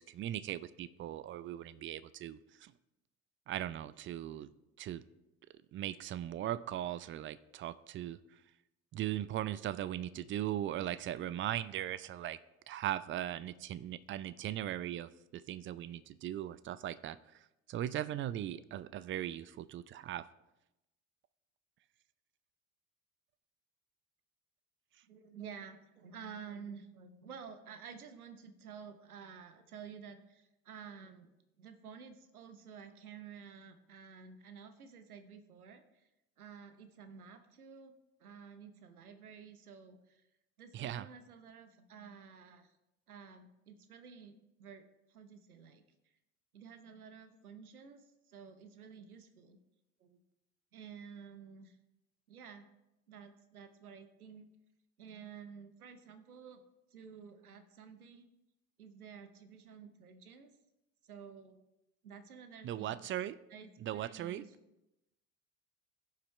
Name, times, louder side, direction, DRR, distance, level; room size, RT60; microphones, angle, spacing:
voice 1, 0.0-2.7 3.5-4.5 4.8-5.0 5.7-8.2 8.9-12.4 12.7-17.2 17.7-20.2 40.7-41.1 62.6-63.4 63.8-64.4, right 12 dB, 30° right, 17 dB, 0.4 m, -39 dB
voice 2, 25.0-36.1 36.4-37.9 38.2-40.3 40.6-42.7 43.1-45.8 46.5-49.6 50.0-50.2 50.7-51.8 52.3-52.7 53.1-54.5 55.0-56.6 56.9-58.3 58.8-60.5 61.0-61.6 62.0-63.1 63.5-64.5, right 6 dB, 85° right, 9 dB, 0.9 m, -52 dB
16.0 x 5.7 x 3.2 m, 0.92 s
figure-of-eight pair, 65°, 43 cm